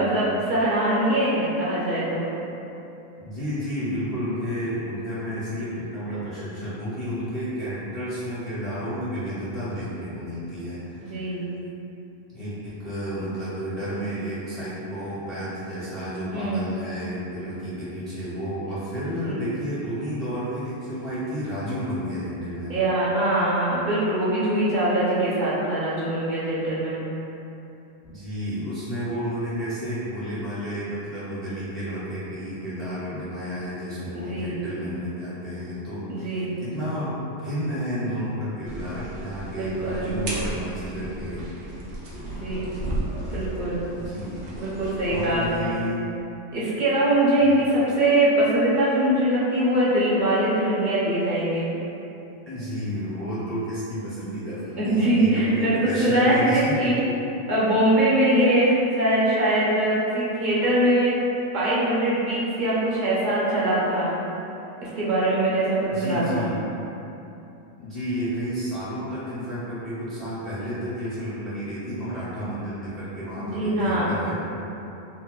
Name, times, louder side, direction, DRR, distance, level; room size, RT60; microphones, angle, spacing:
voice 1, 0.0-2.3 11.0-11.5 16.3-16.6 19.2-19.4 22.7-27.1 34.2-34.6 36.1-36.5 39.6-40.1 42.4-42.7 43.3-43.8 44.6-45.8 46.5-51.7 54.7-57.0 57.5-61.2 61.5-64.2 64.8-66.4 73.5-74.2, right 1 dB, 45° right, -9 dB, 0.6 m, -22 dB
voice 2, 3.2-11.4 12.3-22.8 28.1-41.5 42.1-42.5 44.0-44.4 45.1-46.0 47.4-47.5 52.5-56.9 65.9-66.6 67.8-74.5, equal, 45° left, -12 dB, 0.5 m, -31 dB
sound 1, 38.6-45.6, right 1 dB, 80° right, 1.0 m, -35 dB
4.2 x 2.1 x 2.3 m, 2.9 s
omnidirectional pair, 1.4 m